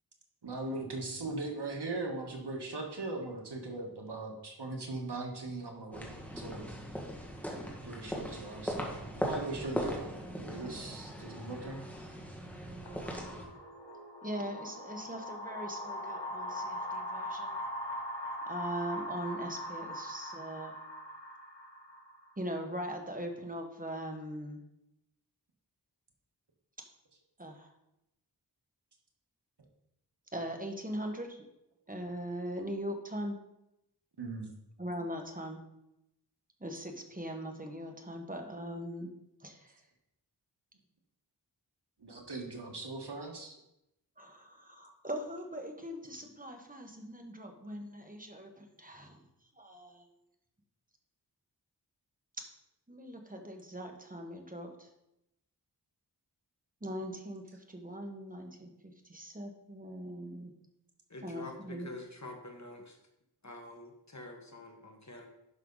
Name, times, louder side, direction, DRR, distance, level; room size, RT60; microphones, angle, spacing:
voice 1, 0.4-6.7 7.8-11.9 34.2-34.5 42.0-43.5 47.9-48.1, right 2 dB, 75° right, 2 dB, 1.6 m, -40 dB
sound 1, 5.9-13.4, equal, 5° left, 1.9 m, -39 dB
sound 2, 12.9-22.3, equal, 90° left, 1.3 m, -41 dB
voice 2, 14.2-17.6 18.5-20.8 22.4-24.6 27.4-27.7 30.3-31.4 31.9-33.4 34.8-35.6 36.6-39.1 39.4-39.8 44.2-49.2 49.6-50.1 52.9-54.9 56.8-57.4 57.7-58.7 59.0-60.5 61.2-61.9, equal, 20° right, 3 dB, 1.5 m, -40 dB
voice 3, 61.1-63.0 63.4-65.3, left 2 dB, 40° left, 2 dB, 1.5 m, -47 dB
11.0 x 5.7 x 4.0 m, 0.86 s
wide cardioid pair, 60°, 41 cm